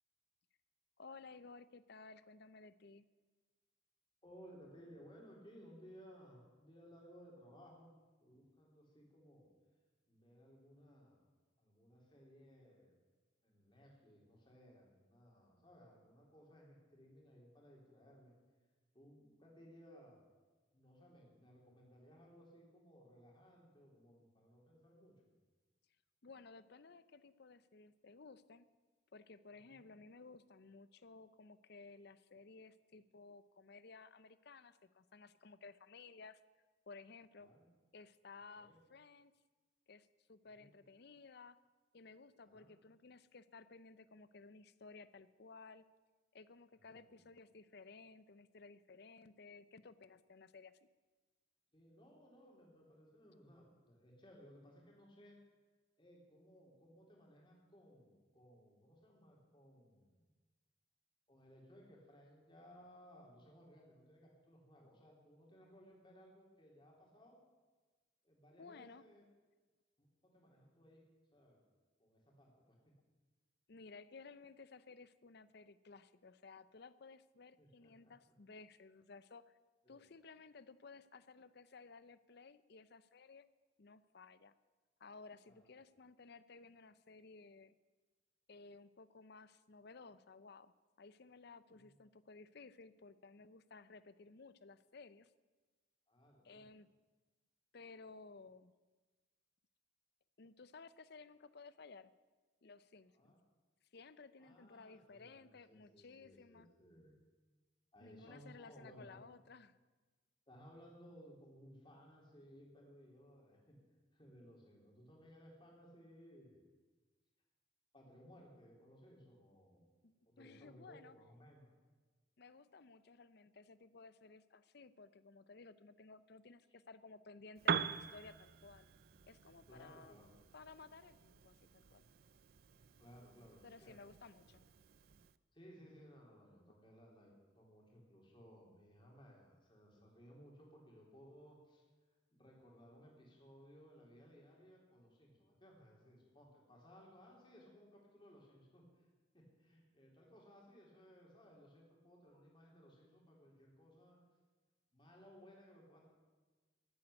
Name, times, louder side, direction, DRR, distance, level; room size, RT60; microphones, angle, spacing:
voice 1, 1.0-3.1 26.2-28.7 29.1-36.4 36.9-37.5 37.9-39.3 39.9-41.6 41.9-45.8 46.3-50.7 68.6-69.0 73.7-79.5 79.9-83.4 83.8-84.5 85.0-87.7 88.5-90.7 91.0-95.3 96.4-96.9 97.7-98.7 100.4-102.1 102.6-103.3 103.9-106.7 108.0-109.8 120.0-121.1 122.4-128.9 129.2-130.2 130.5-132.0 133.6-134.6, left 4 dB, 55° left, 15 dB, 0.6 m, -57 dB
voice 2, 4.2-7.9 8.2-9.5 10.1-11.2 11.6-13.0 13.4-18.3 18.9-20.2 20.7-25.3 29.6-30.0 37.3-37.7 38.5-38.8 40.5-40.8 42.3-42.7 46.7-47.3 51.7-55.4 56.0-60.3 61.3-67.4 68.2-69.2 70.0-71.0 71.3-71.6 72.0-73.0 77.6-78.1 79.8-80.1 85.4-85.7 91.7-91.9 96.1-96.7 103.1-103.4 104.4-107.2 107.9-109.2 110.5-113.8 114.1-116.6 117.9-119.9 120.3-121.7 129.7-130.3 133.0-134.1 135.5-137.3 137.6-141.8 142.3-149.1 149.3-154.2 154.9-156.1, equal, 25° left, -2 dB, 3.6 m, -61 dB
Piano, 127.5-135.4, right 7 dB, 50° right, 0.4 m, -44 dB
13.5 x 8.6 x 10.0 m, 1.3 s
head